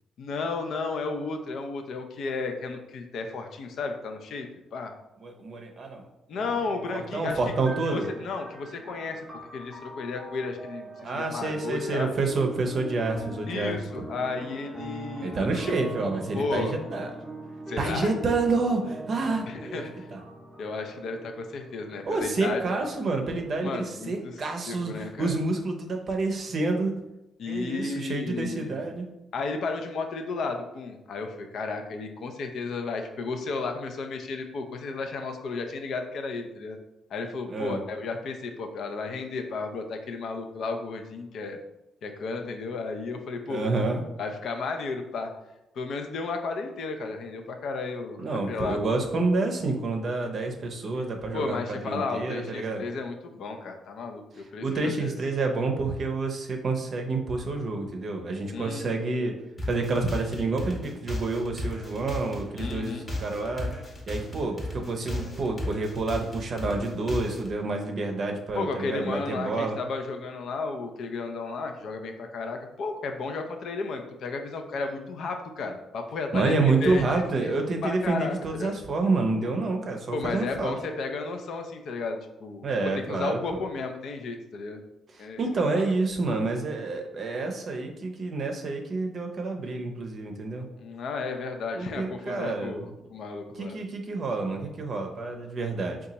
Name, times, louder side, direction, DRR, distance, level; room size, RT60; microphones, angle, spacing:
voice 1, 0.2-4.5 4.7-4.9 6.3-7.4 7.9-9.2 9.5-12.1 13.5-15.8 16.3-16.8 17.7-18.1 19.5-20.1 20.6-22.6 23.6-24.4 24.7-25.4 27.4-28.8 29.3-36.8 37.1-41.6 42.0-43.7 44.2-45.3 45.7-48.2 48.5-48.9 51.3-55.1 58.5-59.0 62.6-63.1 68.5-77.5 77.8-78.8 80.1-84.8 85.2-85.6 90.8-93.7, left 4 dB, 65° left, 5 dB, 0.4 m, -33 dB
voice 2, 5.2-6.1 6.9-8.0 11.0-13.8 15.2-17.1 17.8-19.8 20.1-20.2 22.1-26.9 27.5-29.1 37.5-37.8 43.5-44.0 48.2-52.8 54.6-59.3 59.7-63.7 64.1-69.8 76.3-80.8 82.6-83.4 85.2-90.7 91.7-92.9 93.6-96.0, right 3 dB, 50° right, 3 dB, 0.6 m, -28 dB
sound 1, 6.4-25.3, right 1 dB, ahead, 0.7 m, -42 dB
sound 2, 59.6-67.5, left 1 dB, 30° left, 0.8 m, -35 dB
2.8 x 2.3 x 3.9 m, 0.92 s
cardioid pair, 90°, 0 cm